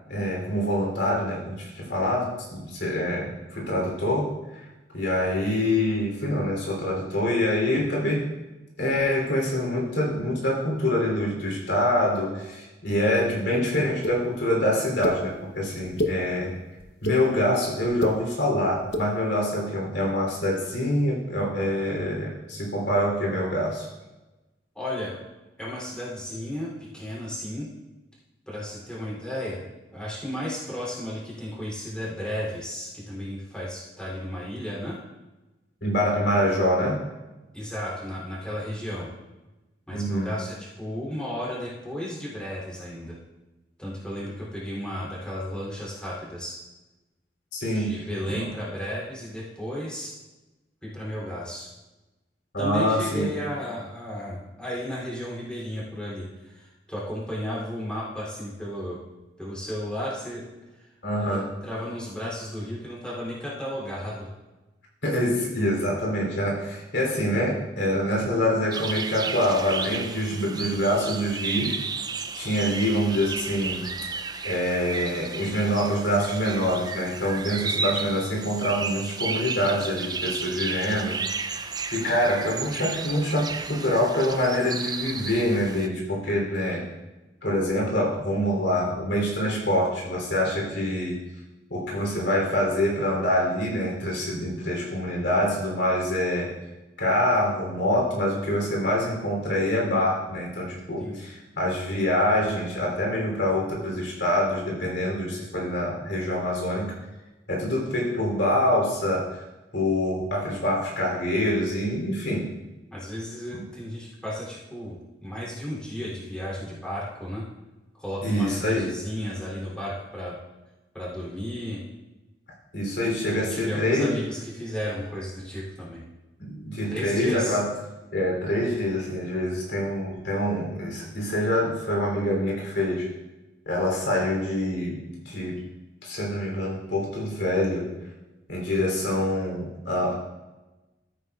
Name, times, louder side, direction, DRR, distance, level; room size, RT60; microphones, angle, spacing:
voice 1, 0.1-4.3 4.9-8.3 8.8-16.5 17.0-23.9 35.8-37.0 39.9-40.3 47.5-48.5 52.5-53.3 61.0-61.5 65.0-71.8 72.4-73.9 74.4-81.2 81.9-86.8 87.4-91.2 91.7-96.5 97.0-107.0 107.5-109.4 109.7-112.5 113.5-113.6 118.2-118.9 122.7-124.2 126.4-127.7 128.1-133.1 133.6-135.6 136.0-137.9 138.5-140.1, left 1 dB, 85° left, -2 dB, 3.4 m, -25 dB
sound 1, 14.0-14.1 15.0-15.2 15.8-16.1 16.8-17.2 17.8-18.1 18.8-19.0, left 1 dB, 70° left, 0.9 m, -26 dB
voice 2, 24.7-25.2 25.6-27.7 28.5-29.6 29.9-35.0 37.5-39.1 39.9-43.2 43.8-46.5 47.7-50.1 50.8-51.7 52.6-59.0 59.4-60.4 61.2-64.3 101.0-101.2 112.9-117.5 118.0-120.4 120.9-121.8 123.3-126.0 126.8-127.6, equal, 5° left, -7 dB, 3.1 m, -34 dB
sound 2, 68.7-85.9, right 5 dB, 25° right, 0.5 m, -33 dB
13.5 x 9.1 x 2.4 m, 1.1 s
head